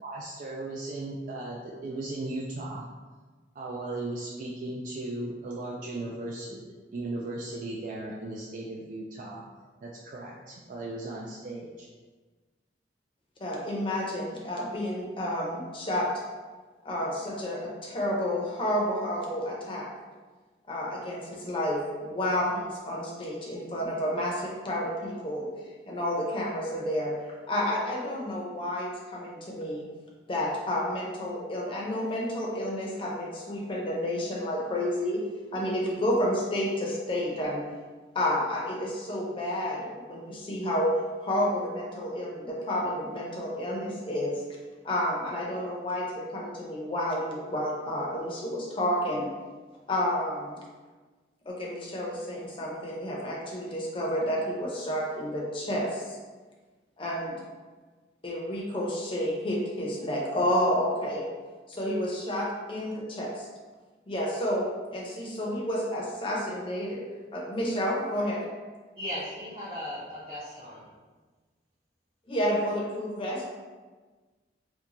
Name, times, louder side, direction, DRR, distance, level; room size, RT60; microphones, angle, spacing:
voice 1, 0.0-2.8 3.6-6.6 6.9-9.4 9.8-11.9, right 2 dB, 45° right, -3 dB, 0.3 m, -36 dB
voice 2, 13.4-16.1 16.8-19.9 20.7-25.5 25.9-27.1 27.5-29.9 30.3-35.2 35.5-37.6 38.1-40.9 41.2-44.3 44.8-49.3 49.9-50.6 51.5-56.2 57.0-57.3 58.2-61.2 61.7-63.5 64.1-67.0 67.3-68.4 72.3-73.5, equal, 30° left, -3 dB, 0.6 m, -30 dB
voice 3, 69.0-70.9, equal, 25° right, -11 dB, 0.7 m, -37 dB
2.9 x 2.2 x 3.7 m, 1.3 s
head